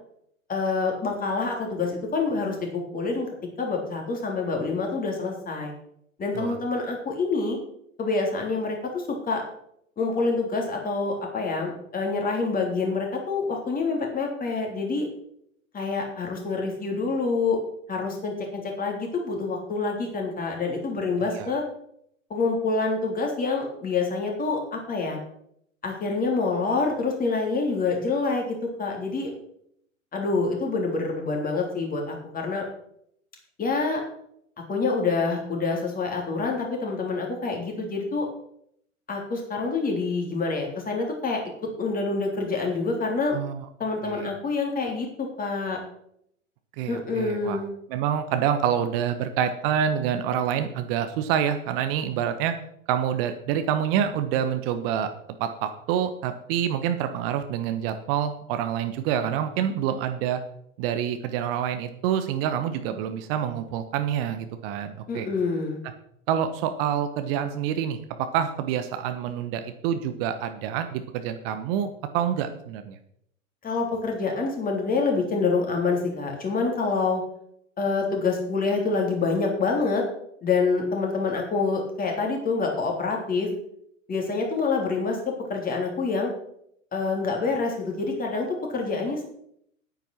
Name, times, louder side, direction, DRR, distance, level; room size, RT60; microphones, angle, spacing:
voice 1, 0.5-3.3 3.6-5.7 6.2-7.6 8.0-9.4 10.0-15.1 15.7-17.6 17.9-21.6 22.3-25.2 25.8-29.3 30.1-32.7 33.6-34.0 34.7-38.3 39.1-41.4 41.8-43.4 43.8-45.8 46.9-47.7 65.1-65.8 73.6-77.2 77.8-80.0 80.4-83.5 84.1-86.3 86.9-89.2, left 4 dB, 20° left, 1 dB, 3.5 m, -27 dB
voice 2, 43.3-43.6 44.0-44.3 46.8-47.6 47.9-52.5 52.9-55.1 55.4-60.4 60.8-65.3 66.3-73.0, right 9 dB, 45° right, 9 dB, 1.1 m, -27 dB
9.7 x 9.1 x 5.9 m, 0.72 s
figure-of-eight pair, 90°, 39 cm